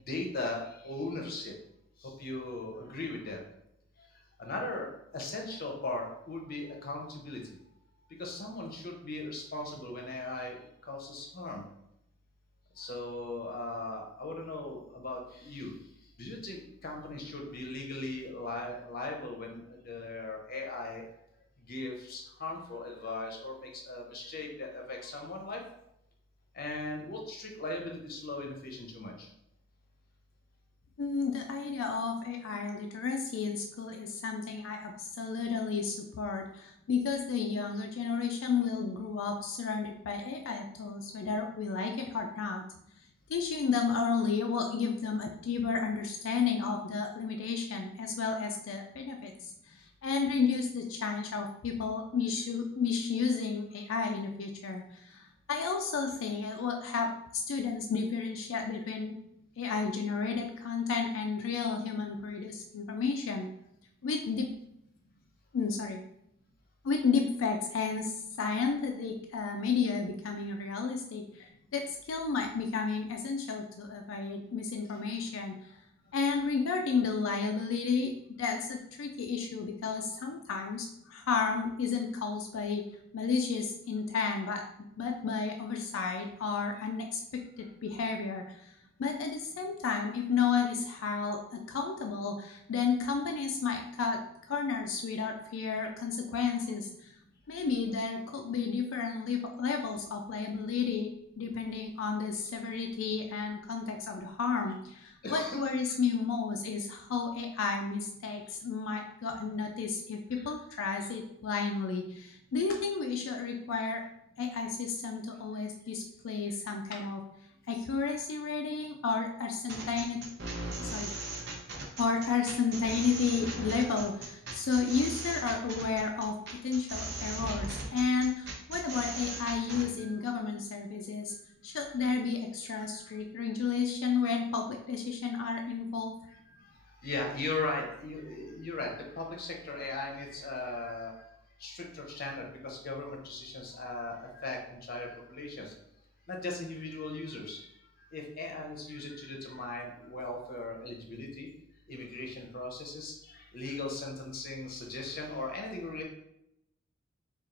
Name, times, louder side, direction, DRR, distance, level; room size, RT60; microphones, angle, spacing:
voice 1, 0.1-1.5 2.0-3.4 4.4-7.6 8.2-10.6 10.9-11.6 12.8-15.7 16.2-21.0 21.7-25.6 26.5-29.3 105.2-105.6 110.4-110.5 121.4-121.6 130.0-130.2 132.0-132.1 132.8-133.1 136.3-136.4 137.0-141.1 141.6-145.7 146.3-147.6 148.1-151.5 151.9-156.0, left 2 dB, 45° left, 2 dB, 0.7 m, -38 dB
voice 2, 31.0-42.6 43.3-59.2 59.6-63.5 64.0-64.5 65.5-66.0 66.8-75.6 76.1-78.1 78.4-82.9 83.1-84.6 85.0-88.7 89.0-94.2 94.5-97.1 97.5-114.0 114.4-117.2 117.7-120.2 120.7-121.1 122.0-126.4 126.6-131.3 131.6-136.1, left 5 dB, 75° left, 3 dB, 0.4 m, -32 dB
sound 1, 119.7-129.9, right 2 dB, 55° right, 0.8 m, -39 dB
4.1 x 2.4 x 3.8 m, 0.78 s
head